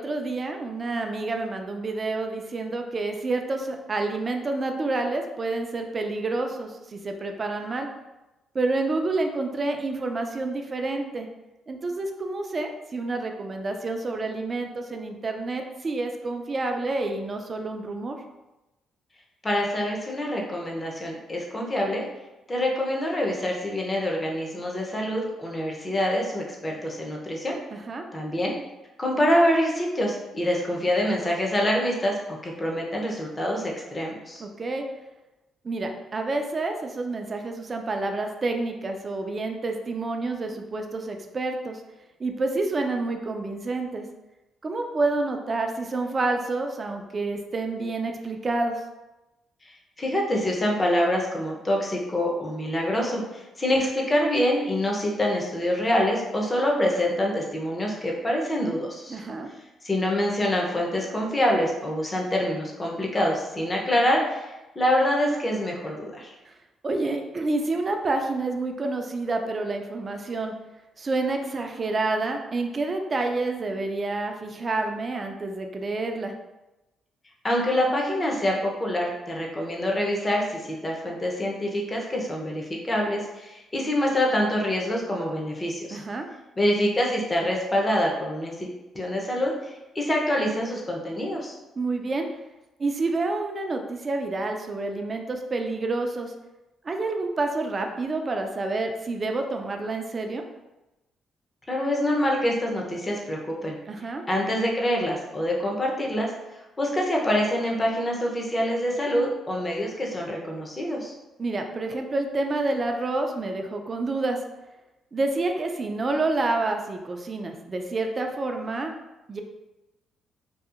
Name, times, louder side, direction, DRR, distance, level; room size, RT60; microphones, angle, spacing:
voice 1, 0.0-7.9 8.5-11.3 11.7-18.2 27.7-28.1 34.4-34.9 35.6-41.8 42.2-44.1 44.6-48.8 59.1-59.5 66.8-70.5 71.0-76.3 85.9-86.3 91.8-92.3 92.8-96.3 96.8-100.4 103.9-104.2 111.4-114.4 115.1-118.9 119.3-119.4, right 2 dB, 35° right, 4 dB, 0.3 m, -28 dB
voice 2, 19.4-22.0 22.5-27.6 28.1-28.5 29.0-34.4 50.0-59.2 59.8-66.3 77.4-86.0 86.6-88.7 88.9-91.6 101.7-103.8 104.3-106.3 106.8-111.1, left 1 dB, 25° left, -1 dB, 0.6 m, -26 dB
2.7 x 2.4 x 2.4 m, 1.0 s
cardioid pair, 90°, 0 cm